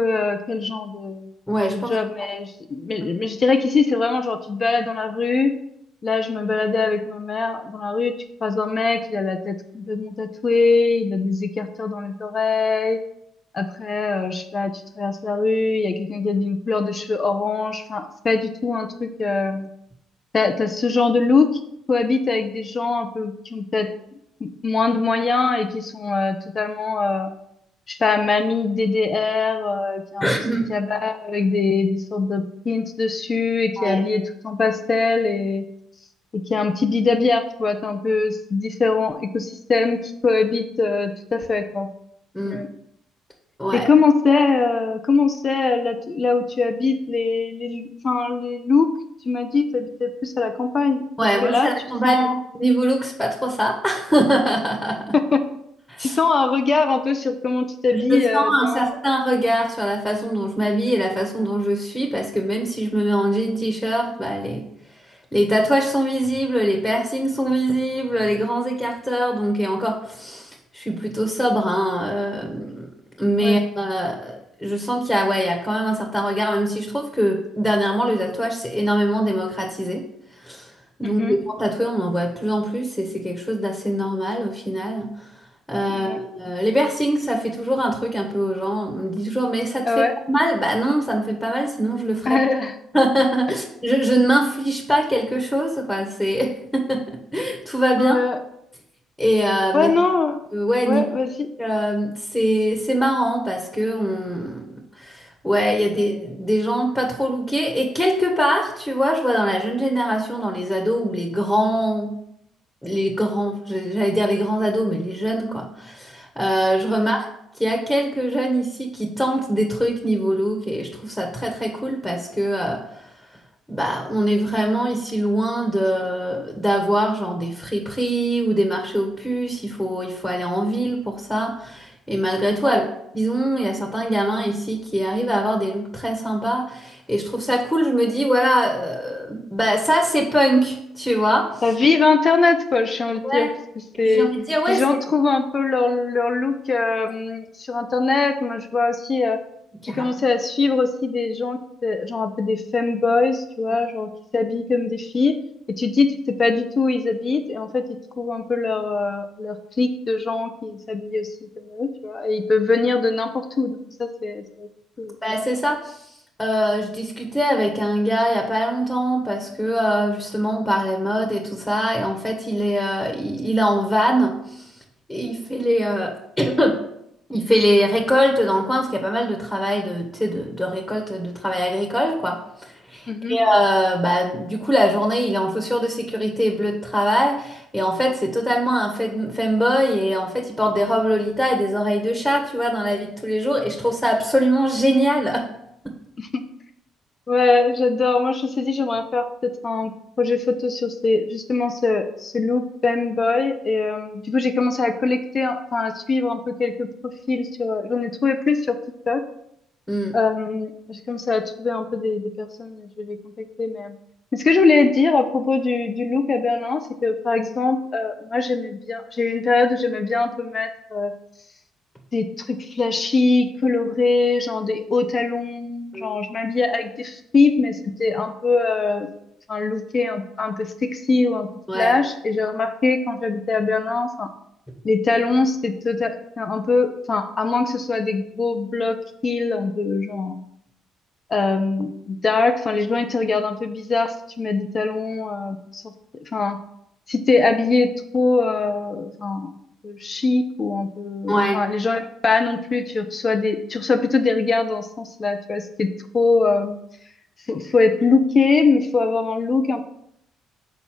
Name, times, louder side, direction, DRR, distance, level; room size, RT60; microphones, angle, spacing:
voice 1, 0.0-1.3 1.7-5.6 6.0-8.1 8.4-13.0 13.5-19.7 20.3-21.6 21.9-23.9 24.4-27.3 27.9-30.3 30.7-35.6 36.3-41.9 42.4-42.7 43.7-48.9 49.3-51.1 51.4-51.7 52.0-52.4 55.1-55.4 56.0-59.0 73.4-73.6 81.0-81.4 85.9-86.2 89.8-90.1 92.3-92.7 98.0-98.4 99.7-100.4 100.8-101.5 116.9-117.1 132.6-132.8 141.6-143.5 144.0-144.3 144.7-149.4 149.8-155.4 155.8-157.9 158.2-161.3 161.6-164.7 165.0-165.2 183.1-183.4 196.2-196.4 197.3-199.9 200.2-206.9 207.3-208.8 209.1-209.2 210.1-214.0 214.3-221.1 222.1-229.1 229.5-231.5 231.7-234.3 234.8-239.0 239.2-240.4 241.3-245.9 246.3-246.6 247.1-249.5 249.8-256.8 257.5-259.8, left 4 dB, 40° left, 7 dB, 0.6 m, -22 dB
voice 2, 1.5-2.0 30.2-30.7 33.8-34.0 42.3-42.6 43.6-43.9 51.2-52.2 52.6-55.1 55.9-56.2 57.9-64.6 65.3-72.9 73.2-80.0 80.4-80.7 81.0-85.1 85.7-89.8 90.3-92.4 92.9-98.2 99.2-99.9 100.5-101.0 101.6-104.6 105.0-112.1 112.8-117.2 117.6-122.8 123.7-132.9 133.1-141.6 143.2-143.5 144.0-144.8 149.9-150.0 165.2-166.0 166.4-174.7 175.1-176.7 177.3-182.3 182.9-195.4 209.9-210.1 225.9-226.2 231.7-231.9 251.3-251.6, equal, 10° left, 2 dB, 1.3 m, -22 dB
5.6 x 4.0 x 4.6 m, 0.76 s
supercardioid pair, 65°, 0 cm